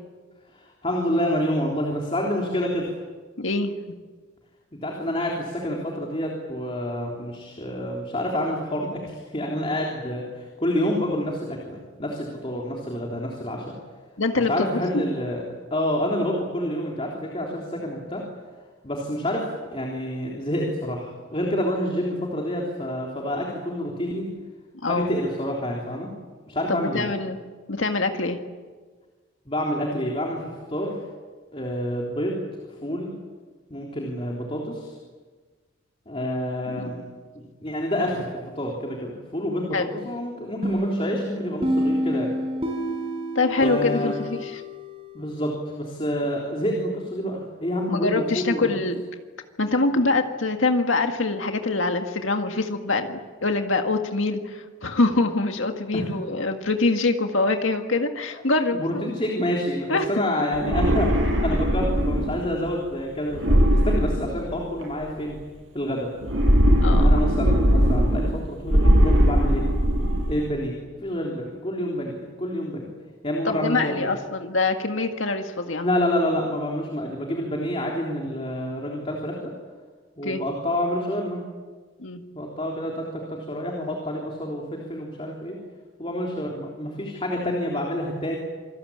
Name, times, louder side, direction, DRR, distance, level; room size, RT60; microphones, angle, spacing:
voice 1, 0.5-3.0 4.8-13.7 14.5-15.4 15.7-18.2 18.8-24.3 24.8-26.1 26.5-27.1 29.5-31.0 31.5-32.4 32.8-33.1 33.7-35.0 36.1-37.0 37.3-42.3 43.6-44.2 45.1-48.7 55.9-56.1 58.7-65.4 65.7-66.1 66.9-69.6 70.3-72.9 73.2-74.1 75.8-79.5 80.2-81.4 82.3-85.6 86.0-88.3, equal, 30° left, -1 dB, 3.5 m, -28 dB
voice 2, 3.4-3.7 14.2-15.0 24.7-25.1 26.7-27.4 27.7-28.4 36.7-36.9 39.7-39.9 43.4-44.6 47.9-49.0 49.6-58.8 59.9-60.1 66.8-67.2 73.5-75.9 80.2-80.4 82.0-82.2, left 3 dB, 90° left, 5 dB, 1.9 m, -24 dB
sound 1, 40.6-45.3, equal, 30° right, 4.5 m, -28 dB
sound 2, 60.5-62.5 63.3-64.8 66.2-68.4 68.7-70.4, equal, 85° right, 5.6 m, -19 dB
27.5 x 20.5 x 8.8 m, 1.4 s
head